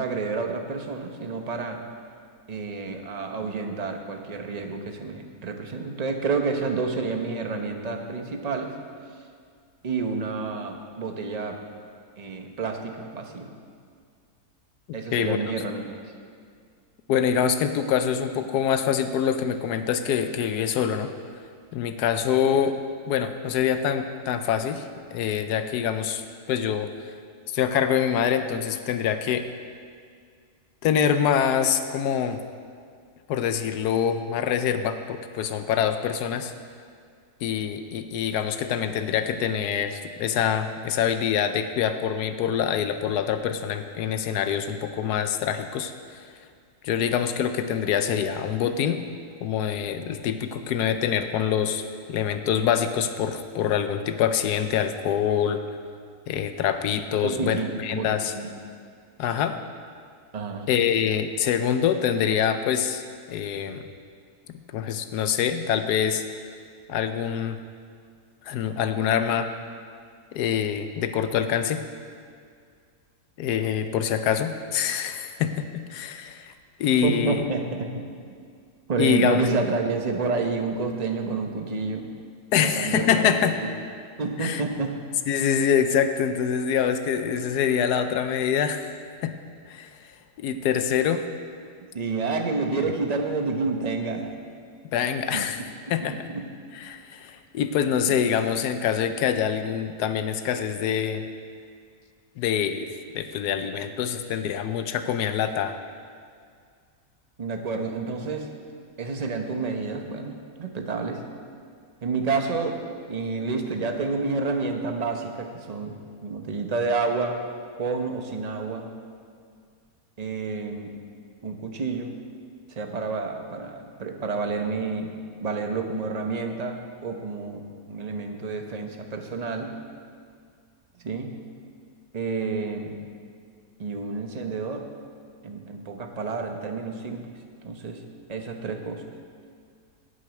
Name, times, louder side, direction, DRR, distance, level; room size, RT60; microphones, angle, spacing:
voice 1, 0.0-1.9 2.5-8.7 9.8-11.6 12.2-13.5 14.9-15.8 57.2-58.5 60.3-60.7 77.0-78.0 78.9-82.1 82.6-83.7 84.2-84.9 91.9-94.3 95.3-95.4 96.3-96.4 98.1-98.2 107.4-108.5 109.0-111.2 112.0-112.8 113.1-116.0 116.2-117.4 117.8-118.9 120.2-120.9 121.4-122.1 122.7-125.1 125.4-129.7 131.0-131.3 132.1-133.0 133.8-134.9 135.4-137.3 137.6-138.0 138.3-139.0, right 4 dB, 30° right, 4 dB, 0.8 m, -29 dB
voice 2, 17.1-21.1 21.7-22.8 23.1-24.9 25.1-26.2 26.5-26.9 27.5-29.5 30.8-32.4 33.3-36.5 37.4-46.3 46.8-49.0 49.4-55.6 56.3-58.3 59.2-59.6 60.7-63.0 63.3-63.8 64.7-66.2 66.9-67.6 68.4-69.5 70.3-71.8 73.4-76.5 76.8-77.4 79.0-79.4 82.5-83.6 84.4-84.6 85.3-88.9 89.2-89.3 89.7-89.9 90.4-91.3 92.7-92.9 94.9-95.6 95.9-96.3 96.8-101.3 102.4-102.9 103.1-105.7, left 8 dB, 85° left, 9 dB, 1.2 m, -25 dB
11.0 x 6.4 x 8.8 m, 2.1 s
omnidirectional pair, 1.7 m